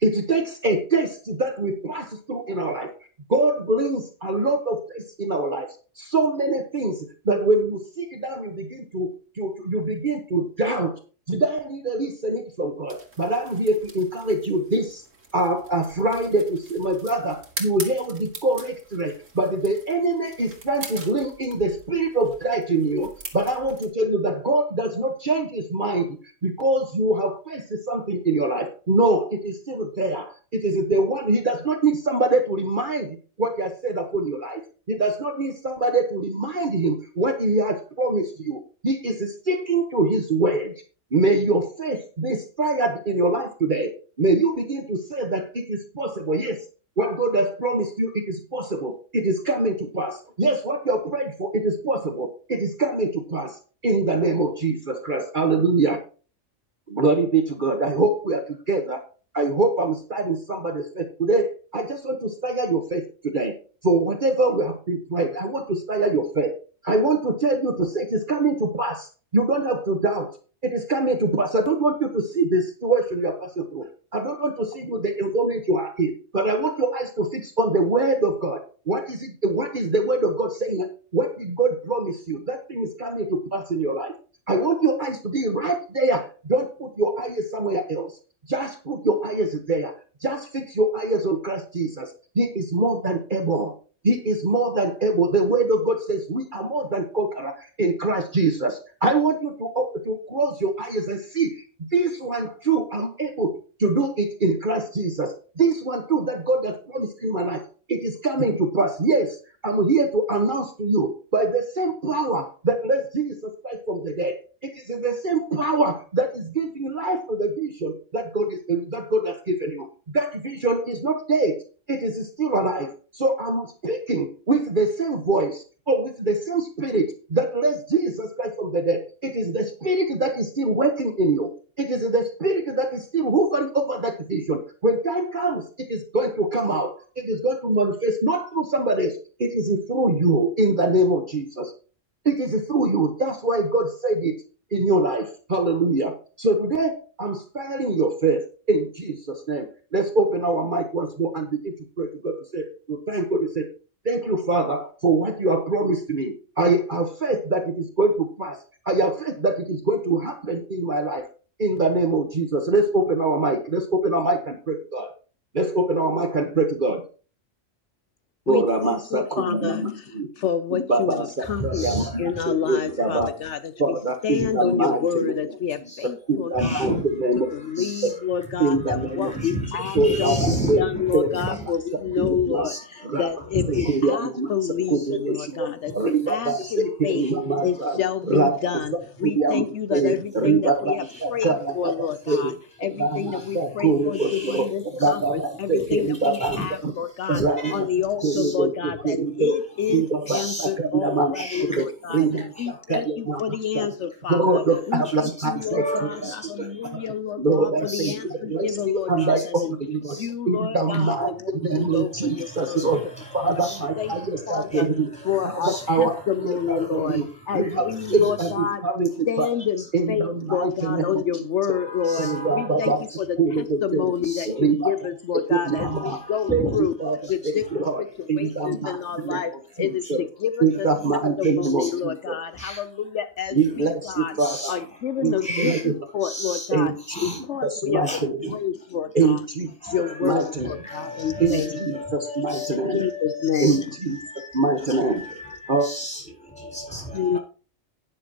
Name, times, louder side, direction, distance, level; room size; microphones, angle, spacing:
voice 1, 0.0-2.9 3.3-9.1 9.4-10.9 11.3-15.0 15.3-26.2 26.4-34.6 34.9-38.6 38.8-40.7 41.1-43.9 44.2-46.6 47.0-56.0 56.9-58.4 58.7-59.0 59.3-63.5 63.8-66.5 66.8-70.3 70.6-73.9 74.1-80.9 81.1-84.1 84.5-88.1 88.5-89.9 90.2-93.7 94.0-103.5 103.8-107.6 107.9-109.4 109.6-114.3 114.6-119.9 120.1-121.6 121.9-131.5 131.8-141.7 142.2-144.3 144.7-148.4 148.7-153.7 154.0-158.6 158.8-161.2 161.6-165.1 165.5-167.0 168.5-170.3 170.7-171.3 171.6-173.3 173.8-175.3 175.8-175.9 176.3-177.5 177.8-178.1 178.6-179.4 179.9-180.3 180.7-180.8 181.1-181.5 182.2-182.7 183.0-183.2 183.7-184.5 184.9-185.7 185.9-188.0 188.2-188.8 189.2-189.6 189.9-192.5 193.0-194.6 194.9-196.9 197.3-197.9 198.2-199.6 199.9-202.5 202.9-203.9 204.3-206.3 206.8-207.1 207.4-208.1 208.5-208.8 209.1-210.2 210.5-213.0 213.3-215.1 215.9-216.1 216.4-217.2 217.5-219.5 219.9-221.2 222.2-223.0 223.4-224.1 224.5-224.9 225.5-226.2 226.5-227.2 227.4-228.0 228.3-229.0 229.2-230.2 230.6-232.3 233.5-234.7 235.2-236.0 236.7-236.9 237.6-238.6 239.1-239.9 240.2-240.7 241.4-243.0 243.6-244.2 244.5-245.2 245.7-245.9, right 2 dB, 40° right, 1.4 m, -24 dB
sound 1, 12.9-23.9, right 3 dB, 75° right, 2.6 m, -42 dB
voice 2, 168.5-171.9 172.2-173.7 174.2-176.9 177.5-187.2 187.6-192.5 192.8-197.4 197.7-202.3 202.6-209.7 210.1-212.9 213.4-213.6 214.0-214.1 214.5-214.9 215.2-217.2 217.5-218.8 219.3-226.9 227.3-230.9 231.4-234.3 234.7-236.9 237.2-239.4 239.9-241.8 242.5-242.6 242.9-243.9 244.3-244.5 244.9-245.0 247.1-247.4, left 8 dB, 70° left, 1.0 m, -28 dB
voice 3, 171.7-172.1 176.6-177.0 177.8-178.1 178.7-178.8 179.3-179.6 179.9-181.0 182.2-182.3 182.7-182.8 183.6-183.9 194.2-194.6 196.4-196.6 197.3-197.7 198.2-198.5 200.3-200.7 201.4-201.6 205.7-206.3 207.9-208.1 210.1-210.3 213.6-213.8 215.6-215.8 216.9-217.0 221.7-222.9 224.2-224.5 225.7-226.2 226.6-226.7 231.8-231.9 232.6-232.8 234.4-234.7 235.4-235.8 236.2-236.7 237.1-237.4 238.0-238.2 239.8-240.0 240.8-243.8 244.2-244.5 245.2-246.2 246.5-247.4, equal, 5° left, 4.3 m, -31 dB
11.0 x 10.0 x 3.0 m
omnidirectional pair, 1.3 m